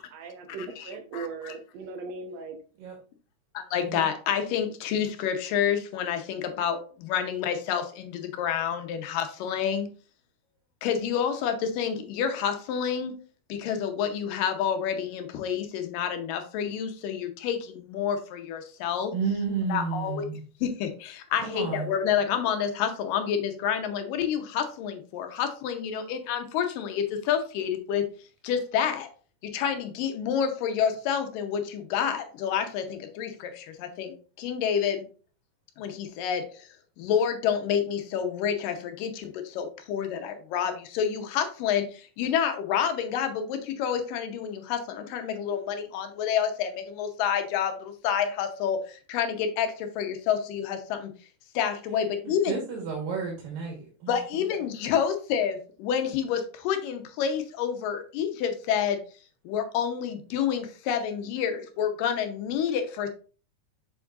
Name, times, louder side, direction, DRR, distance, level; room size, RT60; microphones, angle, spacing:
voice 1, 0.1-2.6, right 4 dB, 65° right, 5 dB, 2.0 m, -38 dB
voice 2, 3.5-9.9 10.8-13.2 13.5-19.1 19.7-20.3 20.6-28.1 28.4-29.1 29.4-35.0 35.8-36.7 37.0-51.1 51.5-52.6 54.1-59.0 59.4-63.1, left 8 dB, 85° left, 7 dB, 2.5 m, -28 dB
voice 3, 19.1-20.4 21.4-21.9 52.2-54.2, right 5 dB, 85° right, -1 dB, 3.1 m, -32 dB
7.1 x 6.3 x 2.5 m, 0.38 s
omnidirectional pair, 3.9 m